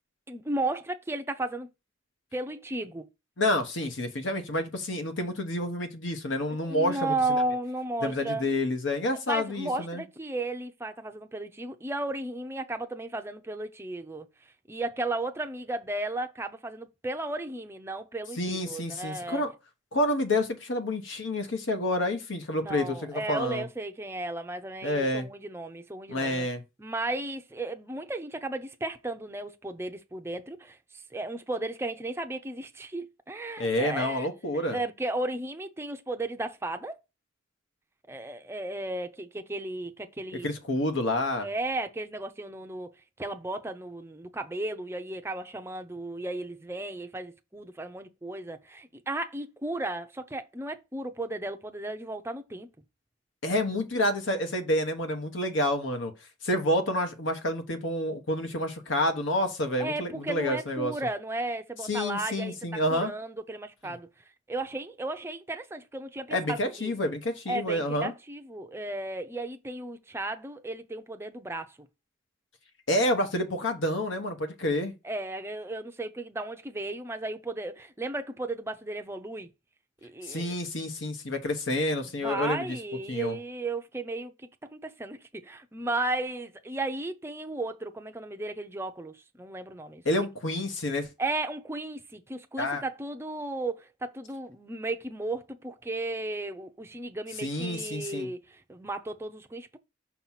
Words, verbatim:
mostra que ele tá fazendo pelo Ichigo. Não, sim, sim, definitivamente. Mas, tipo assim, não tem muito desenvolvimento disso, né? Não, não mostra muito assim, da, Não, não da amizade mostra. deles. É Mas engraçado isso, mostra né? que ele fa- tá fazendo pelo Ichigo e a Orihime acaba também fazendo pelo Ichigo. E aquela outra amiga dela acaba fazendo pela Orihime, não pelo Sim, Ichigo, sim, sim, sim. né? Qual, qual é o nome dela? Eu sempre achei ela bonitinha, esqueci agora. Enfim, de cabelo preto, eu sei o Não, que tá é, eu, le- eu falando. sei quem é ela, mas também eu sou É, ruim de nome, sou ruim de nome. é. Mas é, muita gente acaba despertando, né, os poderes por dentro, s- é, uns poderes que a gente nem sabia que existia. É, não, uma É, é, loucura. porque Orihime tem os poderes das fadas, é, é, é, que, que aquele, que Aquele aquele escudo lá. é, aqueles negocinho no, no- que ela bota no, no cabelo e aí acaba chamando, e aí eles vêm, e aí faz escudo, faz um monte de coisa. E, ah, e cura, só que é- não é cura o poder dela, o poder dela é de voltar no tempo. É muito irado essa, essa ideia, né, mano? É muito legal, mano. Você volta no ach- machucado no tempo um- quando não tinha machucado. Nossa, velho, É, muito, le- muito porque não legal é esse negócio. cura, não é você botar Sim, lá e sim, aí você tá sim, aham. curando aquele machucado. Eu achei, eu achei interessante, porque eu não tinha É bem pensado criativo, é bem nisso. É criativo, é, bem aham. criativo. É, e aí tem o Chado, ele tem o poder do braço. É, o braço dele é pocadão, né, mano? Pode crer. É, eu, eu não sei o que, da onde que veio, mas aí o poder. Lembra que o poder do braço dele evolui? E- e- Sim, sim, sim, sim, vai crescendo, sim, eu, eu lembro Vai, disso um e pouquinho. aí eu fiquei meio, o que que tá acontecendo aqui? Mas, e aí tem o outro, como é que é o nome dele? Aquele de óculos, não lembro o nome, Ele é um esqueci. Quincy, né? É um Quincy, que os Quincy tá Ah, tudo, tá tudo meio que morto porque o, o Shinigami meio sim, sim, sim. que matou todos os Quincy.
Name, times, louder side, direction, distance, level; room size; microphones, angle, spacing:
voice 1, 0.3-1.7 2.3-3.1 6.5-8.5 9.3-19.4 22.6-26.5 26.8-34.3 34.5-36.9 38.1-40.5 41.4-42.9 43.2-52.7 59.8-62.6 62.9-64.1 64.5-67.1 67.5-71.8 75.0-79.5 80.0-80.5 82.2-84.3 84.6-90.0 91.2-99.8, right 2 dB, 10° right, 0.5 m, -34 dB
voice 2, 3.4-7.1 8.0-10.0 18.4-19.5 19.9-23.6 24.8-25.3 26.1-26.6 33.6-34.8 40.4-41.5 53.4-56.1 56.4-60.9 61.9-63.1 66.3-68.1 72.9-74.9 80.2-82.8 83.1-83.4 90.0-91.1 92.6-92.8 97.4-98.3, left 1 dB, 70° left, 1.0 m, -28 dB
5.9 x 2.9 x 5.6 m
head